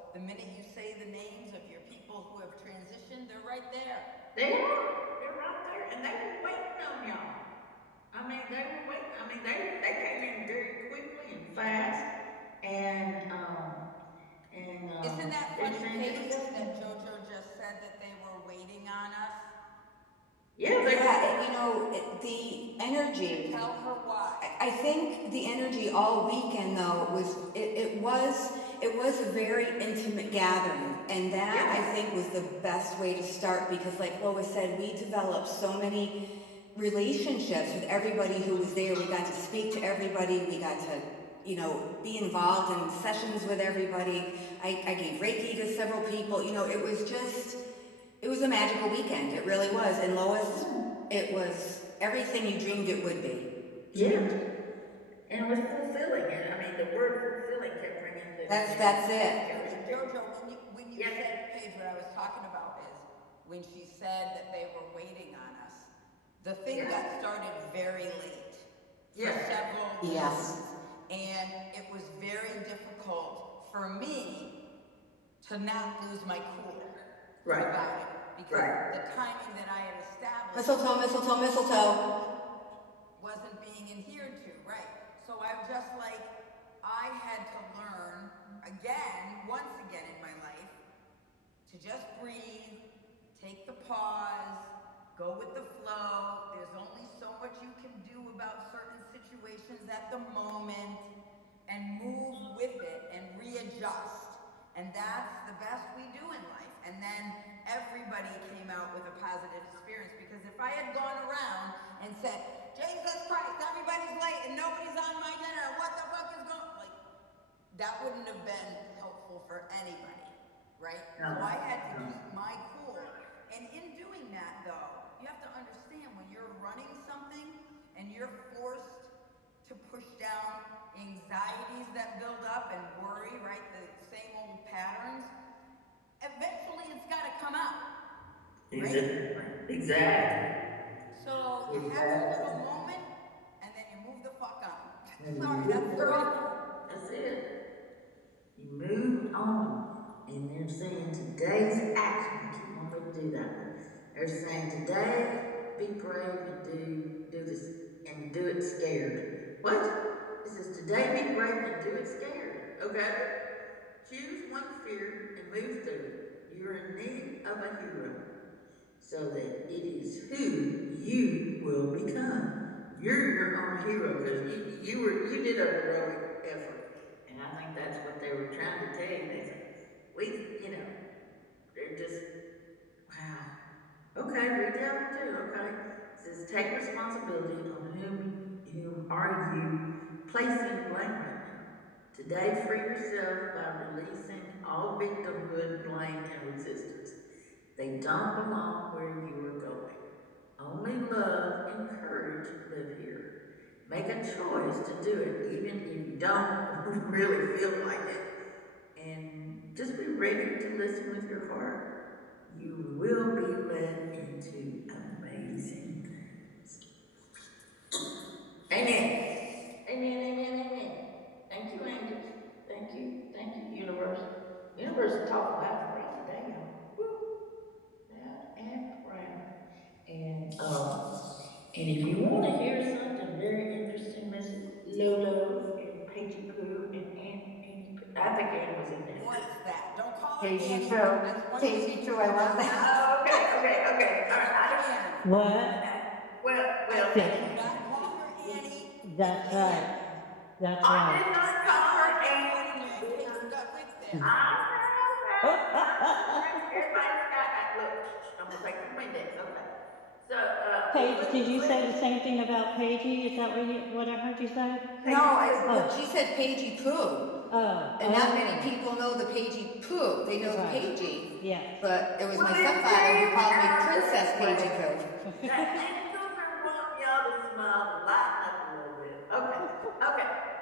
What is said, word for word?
The minute you say the names of your people who have transitioned, they're right there. They are. They're right there. And they were waiting on y'all. I mean, they were waiting. I mean, they, they came in very quickly and fast. And, um, and, um, isn't that funny, Katie, that JoJo just said that they were waiting on us? Yeah, they yeah, were. You know, the energy. Tell her why. I think the energy all weekend, though, was, it, it was, it was a very intimate gathering. And that, yeah. I think, was the best way to start because, like Lois said, we developed so many relationships with everybody who was there. We got to speak to everybody. We got to, you know, be involved in sessions with everybody. I, I gave Reiki to several people. You know, it was just, it was a magical weekend. It really was. And Lois, it was everything you dreamed it would be. Yeah. And it was fulfilling. And I mean, the word fulfilling kept ringing. The that's, that's it. JoJo, when you, when you yeah. said, Paige, what I was talking about is when she said that they were waiting on us, the thing yeah. got started very late for yeah. several years. Yes. And it was very difficult for me to not lose my cool right. about it. Because right. the timing that I had established mistletoe, mistletoe, mistletoe wasn't being adhered to, right? So I'm just like, I had to learn again, once again in my life, to just breathe, take the pause, go with the flow. There's only so much you can do about certain situations at the moment and move with it and readjust. And that's the best we do in life. And then everybody came out with a positive experience because if I had gone around and said, Jesus Christ, everybody's late and nobody's on my dinner, what the fuck is going on? Like, that wouldn't have been helpful for anybody, right? No. So I had to keep my cool. And in doing that, though, you have to understand when you're running something and you're forced to push down anxieties that build up and worry, right? The same old patterns. Eventually, it's got to come out. Right? Exactly. So you exactly. have a little moment, and then you move the fuck on. Sorry, that's the right. That's it. You move on, and they're saying today's action. To do that. They're saying today, be brave and do do this and do it scared. What? It says today, be brave and do it scared. Okay? Choose one fear and move through it. You are in need of a hero, so that it is who you will become. You're your own hero because you you were you did a heroic effort, and I think that's what they were trying to tell you. They said, we, you know, they're just. Wow. Okay, read that too, okay? It says, take responsibility on whom, whom are you placing blame right now. Today, free yourself by releasing all victimhood, blame, and resistance. They don't belong where you are going. Only love and courage live here. Make a choice to do it, even if you don't really feel like it. And just be ready to listen with your heart. You will be led into amazing things. Amen. Amen, amen, amen. Thank you, angels. Thank you, thank you, universe. Universe is talking loud for us today, y'all. Woo. Loud and proud. And, um, and if you want to hear something very interesting, Miss Lolo and Paige Pooh and Ann, I think Ann was in there. What is that? Don't call it Annie. Daisy too, I love that. Oh, okay, okay, okay. All right. What? Well, well. Did not call her Annie. That's right. That's right. I did not call her Annie. Everybody's got, look, I'm going to take the Windex, okay. So, uh, Paige, did you say the same thing about Paigey? Is that what, you, what I heard you say? No, I, oh. She said Paige Pooh. Oh, and oh, not many people know the Paige Pooh. They know right. Paige. Yeah. But it was well, my stepfather who called me Princess Paige Pooh. The angels are wanting y'all to smile, lighten up a little bit. Okay. Okay.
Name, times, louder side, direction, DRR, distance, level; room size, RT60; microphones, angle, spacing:
voice 1, 0.1-4.1 15.0-19.4 23.5-24.5 59.2-63.0 63.4-65.9 66.4-68.6 69.2-73.3 73.6-74.5 75.4-76.9 77.6-78.1 78.4-78.6 79.1-80.7 81.9-82.1 83.2-84.9 85.2-86.2 86.8-88.3 88.6-90.7 91.7-92.8 93.4-94.6 95.2-101.0 101.7-104.3 104.7-107.4 107.7-112.4 112.7-116.9 117.7-120.3 120.8-121.0 121.3-123.1 123.5-127.5 127.9-128.9 129.6-130.7 130.9-135.3 136.2-137.8 138.8-139.0 141.1-143.1 143.6-146.3 239.0-242.9 244.3-244.4 244.6-245.2 246.9-248.9 249.2-250.0 251.6-254.2, right 2 dB, 65° right, 2 dB, 1.0 m, -40 dB
voice 2, 4.4-4.9 5.2-7.4 8.1-12.0 12.6-13.8 14.5-15.3 15.6-16.7 20.6-21.4 31.5-31.8 38.5-38.6 38.9-39.0 50.5-50.8 53.9-54.3 55.3-58.9 59.5-60.0 61.0-61.2 66.7-67.0 69.1-69.3 77.4-77.6 78.5-78.7 88.4-88.5 102.3-102.5 121.2-121.4 121.9-122.0 123.0-123.1 138.7-141.3 141.7-142.5 145.2-146.3 146.9-147.4 148.6-149.7 150.3-153.7 154.1-155.4 155.8-157.6 158.0-159.2 159.6-159.8 160.4-163.3 164.1-166.1 166.5-168.2 169.1-172.5 173.0-176.2 176.4-176.8 177.3-179.6 180.1-180.9 181.7-182.1 183.1-183.5 184.1-185.7 186.2-188.3 188.7-189.8 190.3-191.7 192.2-196.8 197.8-199.8 200.6-203.3 203.9-208.2 209.0-211.8 212.5-216.3 217.3-217.5 217.9-218.4 218.7-220.9 221.5-222.2 222.7-224.2 224.7-226.7 227.0-227.2 228.1-229.4 230.1-237.9 238.1-239.4 242.8-244.8 245.8-246.0 246.4-247.4 247.7-247.9 248.4-248.5 250.8-252.7 253.0-253.4 254.2-257.9 258.4-259.6 260.3-261.8 265.0-265.2 265.5-265.6 272.3-274.7 275.5-279.6 280.0-280.3, left 1 dB, 55° left, -3 dB, 2.4 m, -32 dB
voice 3, 20.8-23.6 24.6-36.5 36.7-41.0 41.4-47.5 48.2-50.6 51.1-53.4 58.5-59.3 70.0-70.3 80.5-82.0 240.4-241.2 241.6-242.8 265.0-267.2 268.0-271.2 271.8-275.0, left 1 dB, 15° left, -4 dB, 1.3 m, -30 dB
voice 4, 245.2-245.8 247.1-247.3 249.0-249.9 250.6-251.1 254.1-254.3 255.4-256.4 258.5-258.6 260.9-264.8 265.7-265.8 267.5-268.6 270.4-270.8 271.4-271.7 275.4-275.5 279.8-279.9, left 2 dB, 30° left, 2 dB, 0.5 m, -29 dB
15.0 x 12.0 x 2.4 m, 2.2 s
head